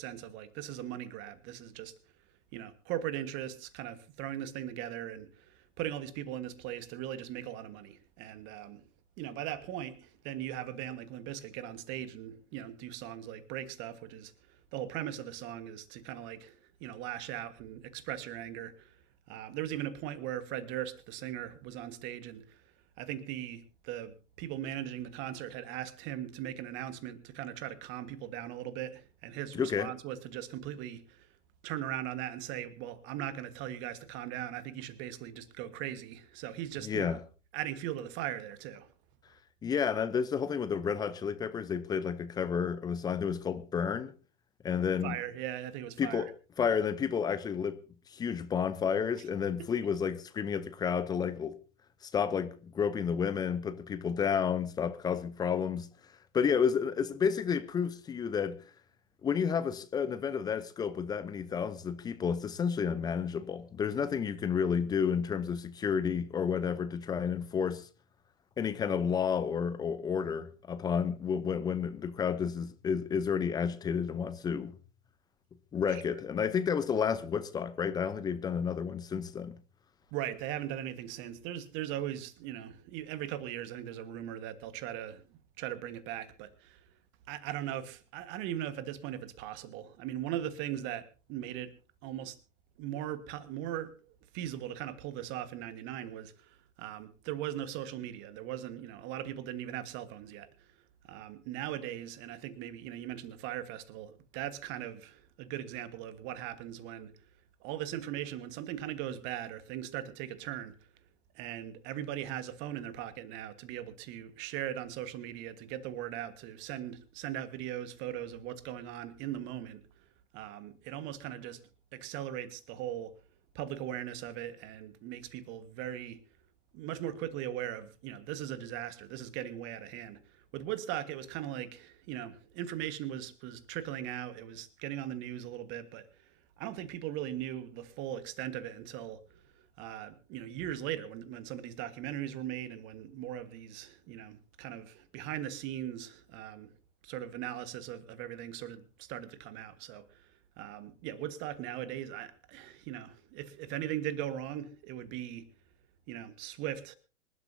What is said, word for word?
sense of like, this is a money grab. This is just, you know, corporate interests kind of throwing this thing together and putting all these people in this place to really just make a lot of money. And, um, you know, by that point, then you have a band like Limp Bizkit get on stage and, you know, do songs like Break Stuff, which is the whole premise of the song is to kind of like, you know, lash out and express your anger. Uh, there was even a point where Fred Durst, the singer, was on stage, and I think the the people managing the concert had asked him to make an announcement to kind of try to calm people down a little bit. And his response okay. was to just completely turn around on that and say, well, I'm not going to tell you guys to calm down. I think you should basically just go crazy. So he's just yeah. adding fuel to the fire there too. Yeah, and there's the whole thing with the Red Hot Chili Peppers. They played like a cover of a song that was called Burn. And then Fire, yeah, I think it was people, Fire. Fire, and then people actually lit huge bonfires. And then Flea was like screaming at the crowd to like stop like groping the women, put the people down, stop causing problems. But yeah, it was it's basically it proves to you that when you have a, an event of that scope with that many thousands of people, it's essentially unmanageable. There's nothing you can really do in terms of security or whatever to try and enforce any kind of law or, or order upon when, when the crowd is, is is already agitated and wants to wreck it. And I think that was the last Woodstock, right? I don't think they've done another one since then. Right, they haven't done anything since. There's there's always, you know, every couple of years I think there's a rumor that they'll try to try to bring it back, but I, I don't know if I, I don't even know if at this point if it's possible. I mean, one of the things that made it almost more more feasible to kind of pull this off in ninety-nine was um, there was no social media. There wasn't, you know, a lot of people didn't even have cell phones yet. Um, nowadays, and I think maybe, you know, you mentioned the Fire Festival, that's kind of a good example of what happens when all this information, when something kind of goes bad or things start to take a turn, and everybody has a phone in their pocket now to be able to share it on social media, to get the word out, to send send out videos, photos of what's going on in the moment. Um, it almost kind of just accelerates the whole public awareness of it and makes people very much more quickly aware of, you know, this is a disaster. This is getting way out of hand. With Woodstock, it was kind of like, you know, information was was trickling out. It was getting on the news a little bit, but I don't think people really knew the full extent of it until, uh, you know, years later when, when some of these documentaries were made and when more of these, you know, kind of behind the scenes um, sort of analysis of, of everything sort of started to come out. So, um, yeah, Woodstock nowadays, I, you know, if, if anything did go wrong, it would be, you know, swift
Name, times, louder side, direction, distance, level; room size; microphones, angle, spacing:
voice 1, 0.0-1.9 2.5-8.9 9.2-19.0 19.3-22.6 23.0-31.3 31.6-37.2 37.5-38.9 45.0-46.3 46.7-46.8 75.9-76.2 80.1-86.8 87.3-91.7 92.0-92.4 92.8-100.7 101.0-107.2 107.6-110.8 111.3-119.8 120.3-121.6 121.9-123.1 123.5-126.2 126.7-146.7 147.0-155.5 156.1-156.9, right 12 dB, 30° right, 1.5 m, -39 dB
voice 2, 29.5-29.9 36.8-37.2 39.6-44.1 44.6-45.2 46.0-46.3 46.6-47.8 48.1-51.5 52.0-55.9 56.3-58.6 59.2-67.9 68.6-74.7 75.7-79.6, left 7 dB, 10° left, 0.7 m, -31 dB
25.5 x 12.0 x 2.7 m
figure-of-eight pair, 115°, 38 cm